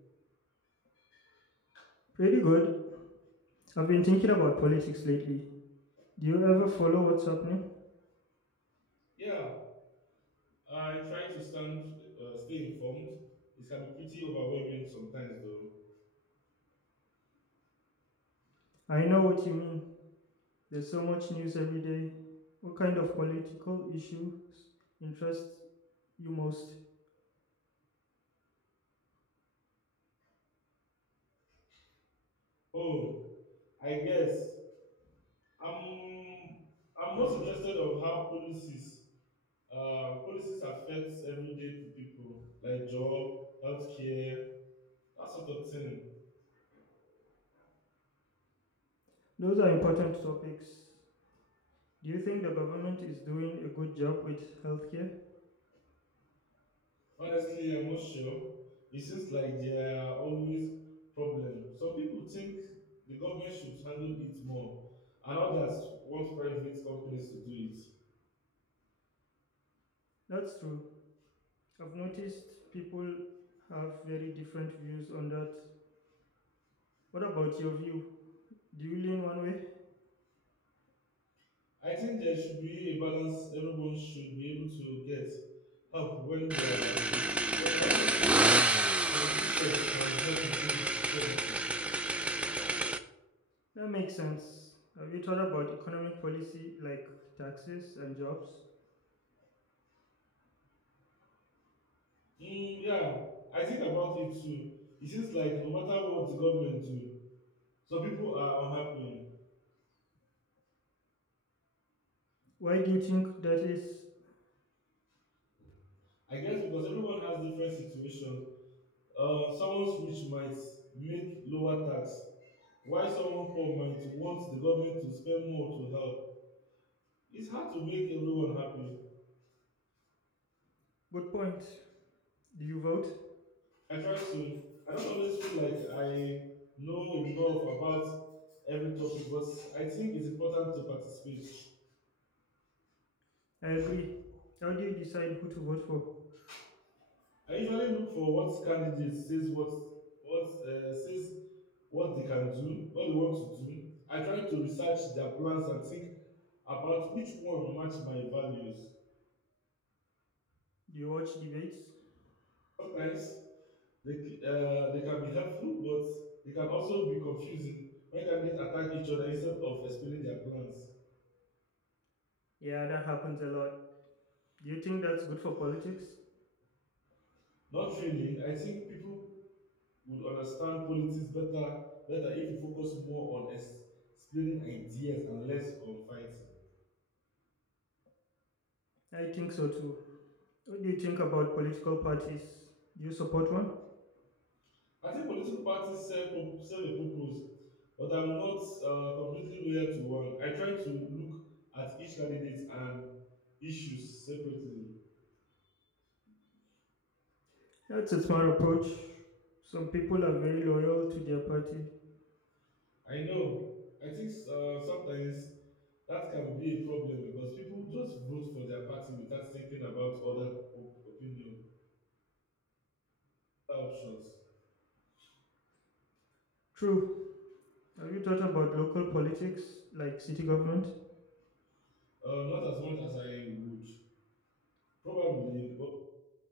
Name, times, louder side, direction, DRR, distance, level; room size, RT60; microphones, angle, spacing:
voice 1, 2.2-3.0 3.7-5.4 6.2-7.6 18.9-19.8 20.7-22.1 22.6-24.6 25.0-25.4 26.2-26.7 49.4-50.8 52.0-55.1 70.3-70.8 71.8-72.4 72.7-73.2 73.7-75.5 77.1-78.0 78.7-79.7 93.7-97.0 97.4-98.5 112.6-114.0 131.1-131.8 132.5-133.1 143.6-144.1 144.6-146.0 160.9-161.9 172.6-173.7 174.6-176.1 189.1-190.0 190.7-192.6 193.0-193.7 207.9-209.2 209.6-211.9 226.8-227.1 228.0-230.9, left 1 dB, 60° left, 1 dB, 1.2 m, -32 dB
voice 2, 9.2-9.6 10.7-13.1 13.6-15.7 31.7-31.8 32.7-33.2 33.8-34.5 35.6-36.6 36.9-39.0 39.7-42.3 42.6-43.3 43.6-44.4 45.2-46.0 46.7-46.8 57.2-58.5 58.9-60.7 61.2-62.8 63.0-64.7 65.2-67.8 72.0-72.7 81.8-85.4 85.9-88.3 89.1-91.7 102.4-104.7 105.0-107.2 107.9-109.2 116.3-118.5 119.1-122.5 122.8-126.2 127.3-129.0 133.9-136.4 136.8-138.1 138.6-141.7 143.8-143.9 146.5-146.7 147.4-149.8 150.2-151.3 151.9-156.1 156.6-158.8 162.8-163.4 164.0-166.2 166.4-167.9 168.1-170.8 177.7-179.2 180.0-181.8 182.1-183.7 184.3-186.5 195.0-197.4 198.0-201.4 201.7-203.0 203.6-204.9 213.0-213.6 214.0-215.5 216.1-221.6 223.7-224.3 225.2-225.3 232.2-233.9 235.0-235.9, equal, 90° left, -5 dB, 2.9 m, -36 dB
sound 1, 86.5-93.0, right 2 dB, 5° right, 0.4 m, -30 dB
21.0 x 9.2 x 2.5 m, 1.0 s
head